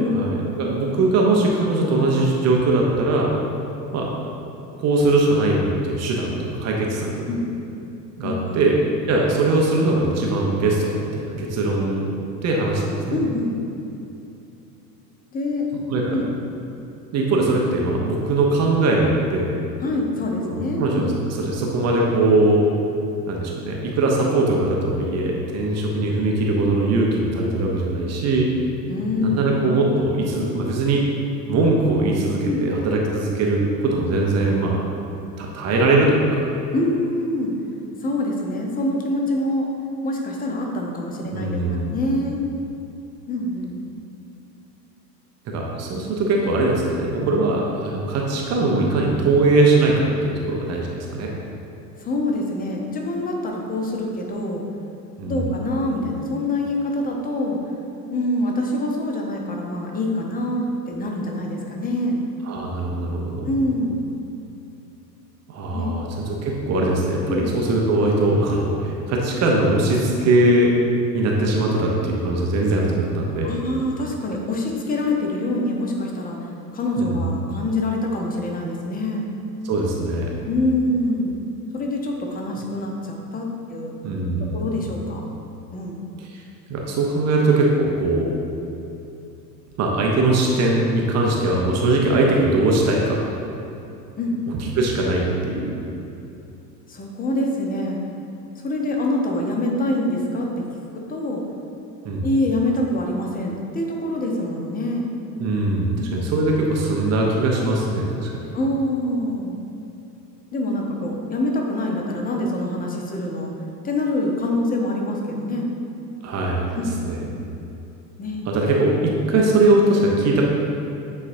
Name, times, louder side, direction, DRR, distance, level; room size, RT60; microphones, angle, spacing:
voice 1, 0.1-3.3 3.9-4.1 4.8-7.3 8.2-8.8 9.1-12.1 12.4-13.2 15.9-16.2 17.1-19.5 20.4-21.1 21.4-22.7 23.3-28.5 29.2-31.0 31.5-34.8 35.4-36.4 41.3-42.0 45.5-51.3 55.2-55.4 62.4-63.5 65.5-70.7 71.1-73.6 77.0-77.2 79.6-80.3 84.0-84.6 86.2-86.4 86.7-88.3 89.8-93.2 94.6-95.9 102.0-102.3 105.4-108.5 116.2-117.2 118.4-120.4, right 2 dB, 30° right, -1 dB, 0.8 m, -21 dB
voice 2, 8.2-8.6 13.1-13.6 15.3-15.7 16.1-16.3 19.8-21.1 28.9-29.7 30.2-30.3 32.4-32.7 35.9-36.0 36.7-37.5 38.0-39.7 40.0-41.6 41.9-42.4 43.3-43.8 52.0-54.6 55.2-57.6 58.1-62.2 63.5-64.0 65.7-65.9 67.3-67.5 73.4-76.4 76.7-79.3 80.5-81.3 81.7-83.9 84.4-85.3 85.7-86.0 94.2-94.3 96.9-98.0 98.6-100.6 100.9-101.4 102.2-105.1 106.0-106.1 108.5-109.6 110.5-113.5 113.8-115.7 116.7-116.9 118.2-118.4, left 1 dB, 15° left, 0 dB, 0.8 m, -25 dB
8.7 x 4.1 x 2.7 m, 2.8 s
figure-of-eight pair, 85°, 50 cm